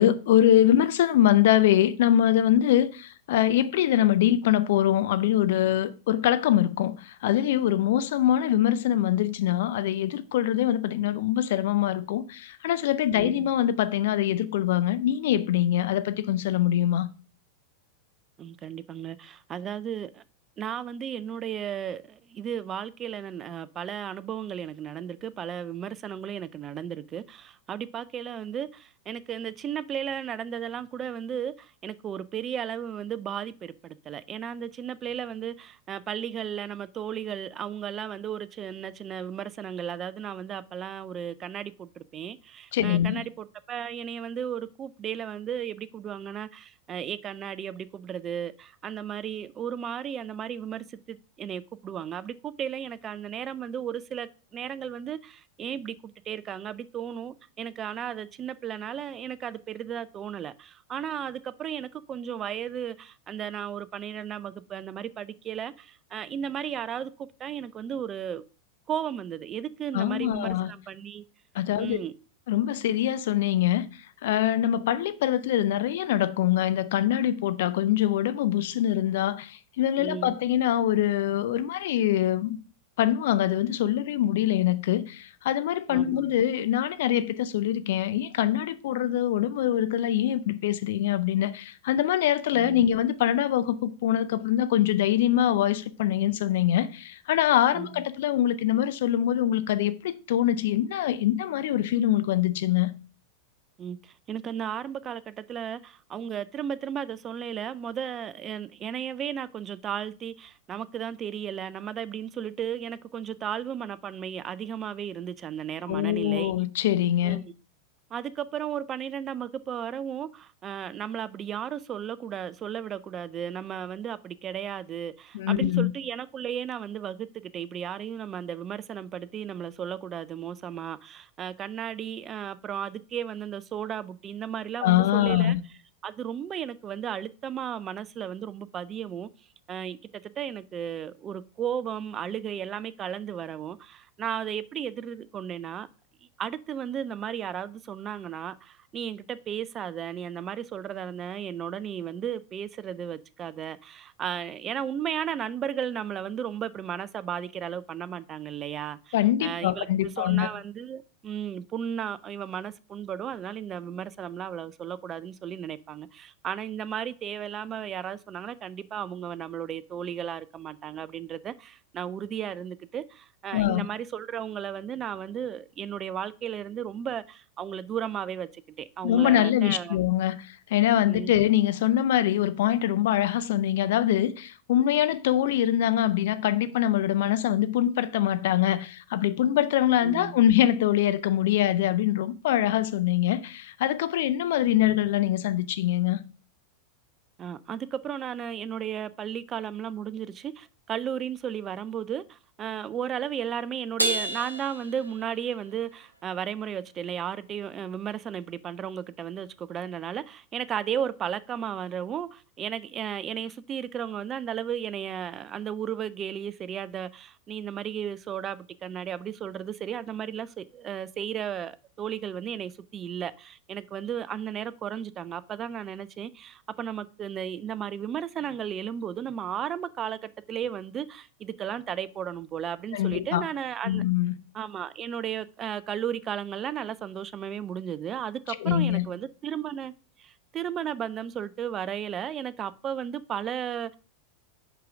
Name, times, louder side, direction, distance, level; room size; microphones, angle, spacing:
voice 1, 0.0-17.1 42.7-43.2 69.9-70.7 71.5-72.0 72.5-73.9 74.2-82.6 83.0-102.9 115.9-117.4 125.3-125.9 134.8-135.6 159.1-160.5 173.5-173.9 179.0-196.2 232.9-233.4 233.8-234.3 238.5-239.1, left 12 dB, 55° left, 0.4 m, -24 dB
voice 2, 13.1-13.5 18.4-20.2 20.6-68.4 68.9-71.2 71.8-72.1 80.0-80.4 85.9-86.3 92.5-92.8 97.7-98.0 103.8-104.0 104.3-116.5 117.2-117.4 118.1-135.6 136.0-139.3 139.7-145.9 146.4-159.1 159.4-180.0 181.0-181.3 190.0-190.4 194.7-194.9 197.4-234.0 234.5-239.9 240.2-243.9, right 9 dB, 25° right, 0.3 m, -34 dB
Crash cymbal, 204.0-205.7, right 2 dB, 85° right, 0.6 m, -30 dB
5.5 x 5.1 x 3.5 m
figure-of-eight pair, 90°, 0 cm